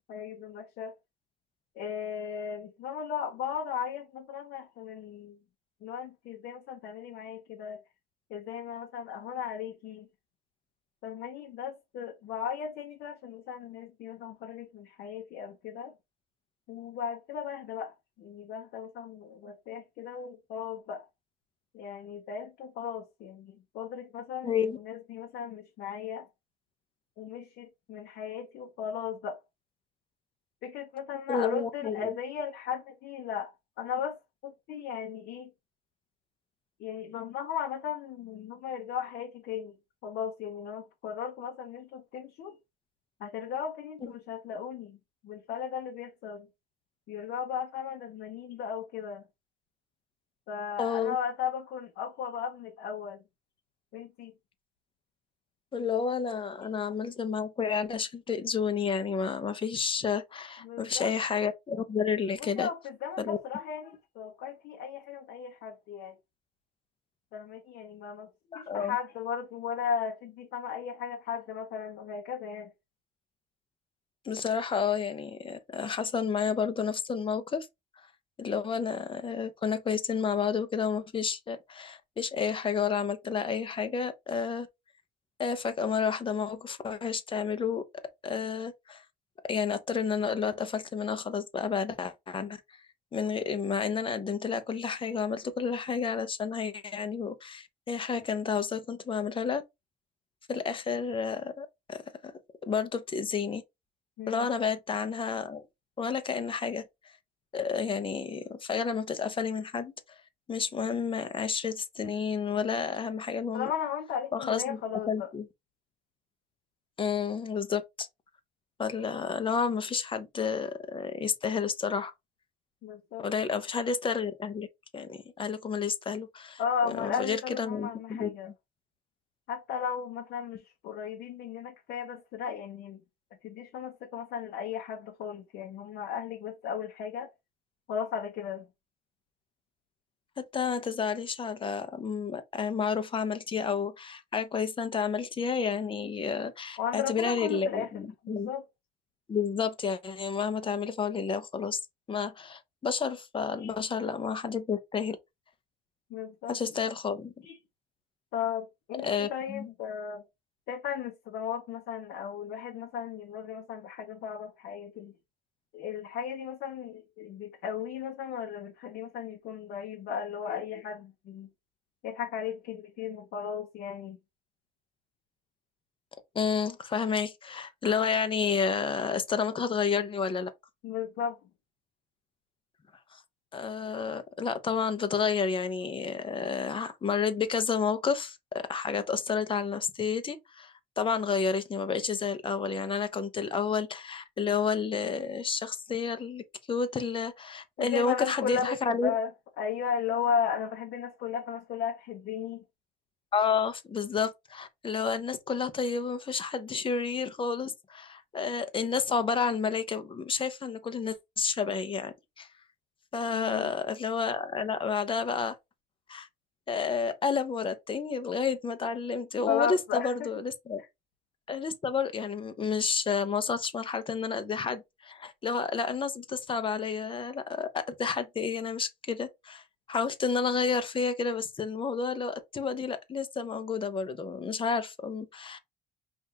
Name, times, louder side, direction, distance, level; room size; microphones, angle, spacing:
voice 1, 0.1-0.9 1.8-5.4 5.8-7.8 8.3-10.1 11.0-15.9 16.7-21.1 21.7-26.3 27.2-29.4 30.6-35.5 36.8-39.7 40.0-42.6 43.2-45.0 45.2-46.5 47.1-49.2 50.5-53.2 53.9-54.3 60.6-61.1 62.4-66.1 67.3-72.7 104.2-104.5 113.5-115.3 122.8-123.3 126.6-128.5 129.5-133.0 133.4-137.3 137.9-138.7 146.8-148.6 153.6-153.7 156.1-156.5 157.4-157.6 158.3-160.3 160.7-165.1 165.7-171.5 172.0-174.2 180.8-181.4 197.8-199.3 199.6-202.6 213.3-213.7 219.5-220.3, left 8 dB, 80° left, 1.0 m, -35 dB
voice 2, 24.4-24.8 31.3-32.1 50.8-51.2 55.7-62.7 63.2-63.4 68.5-69.0 74.3-77.7 78.4-84.7 85.4-87.8 88.2-89.0 89.5-92.6 93.1-99.6 100.5-102.3 102.7-103.6 104.3-105.6 106.0-106.8 107.5-109.9 110.5-113.7 114.3-114.8 115.1-115.4 117.0-118.1 118.8-122.1 123.2-124.7 124.9-126.6 127.0-128.3 140.4-148.5 149.3-151.8 152.1-155.2 156.5-157.3 159.0-159.7 176.3-180.5 183.1-183.2 183.5-199.2 203.3-212.5 213.1-215.6 216.1-216.3 216.7-220.8 221.5-229.6 229.9-235.6, left 6 dB, 30° left, 0.8 m, -30 dB
5.4 x 2.7 x 2.8 m
cardioid pair, 110°, 17 cm